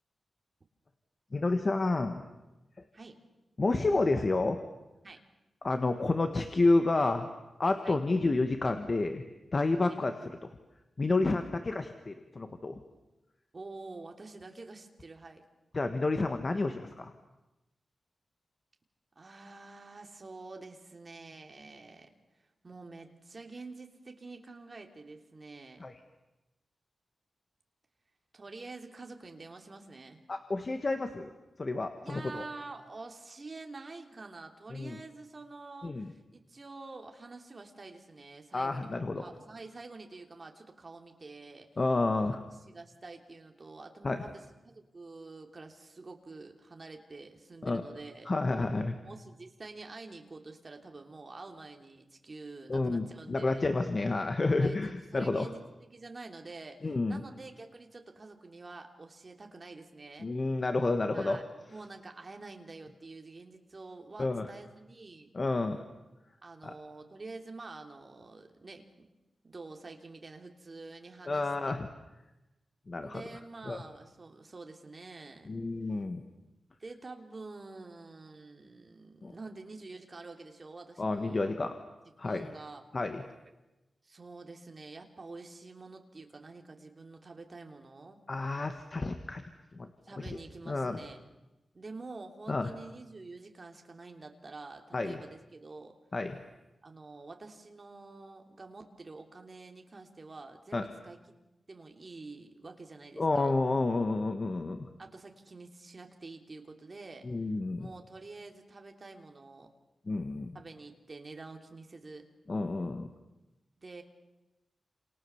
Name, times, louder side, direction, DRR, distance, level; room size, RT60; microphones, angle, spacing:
voice 1, 1.3-2.2 3.6-4.6 5.6-7.3 7.6-9.2 9.5-10.1 11.0-12.8 15.7-17.1 25.8-26.0 30.3-31.3 31.6-32.4 34.7-35.0 35.8-36.1 38.5-39.2 41.8-42.4 44.0-44.2 47.6-47.8 48.3-49.0 52.7-55.5 56.8-57.2 60.2-61.4 64.2-64.5 65.3-65.8 66.6-66.7 71.3-71.9 72.9-73.2 73.7-73.8 75.5-76.2 79.2-79.3 81.0-81.7 82.2-82.5 82.9-83.2 88.3-89.4 89.7-89.9 90.2-90.4 90.7-91.0 92.5-92.7 94.9-95.2 96.1-96.4 100.7-100.8 103.2-104.9 107.2-107.9 110.1-110.6 112.5-113.1, left 3 dB, 35° left, 7 dB, 1.6 m, -30 dB
voice 2, 13.5-15.4 19.1-22.1 22.6-25.9 28.3-30.2 32.0-41.7 42.1-48.3 49.0-53.7 54.6-54.8 55.1-60.3 61.1-65.3 66.4-68.9 69.4-71.8 73.0-75.6 76.8-81.5 82.2-82.8 84.0-88.2 90.0-91.2 91.7-95.9 96.8-101.2 101.7-103.6 105.0-107.3 107.8-109.7 110.5-112.2 113.8-114.0, right 3 dB, 30° right, 4 dB, 3.2 m, -47 dB
29.5 x 28.0 x 7.2 m, 1.0 s
wide cardioid pair, 155°, 0 cm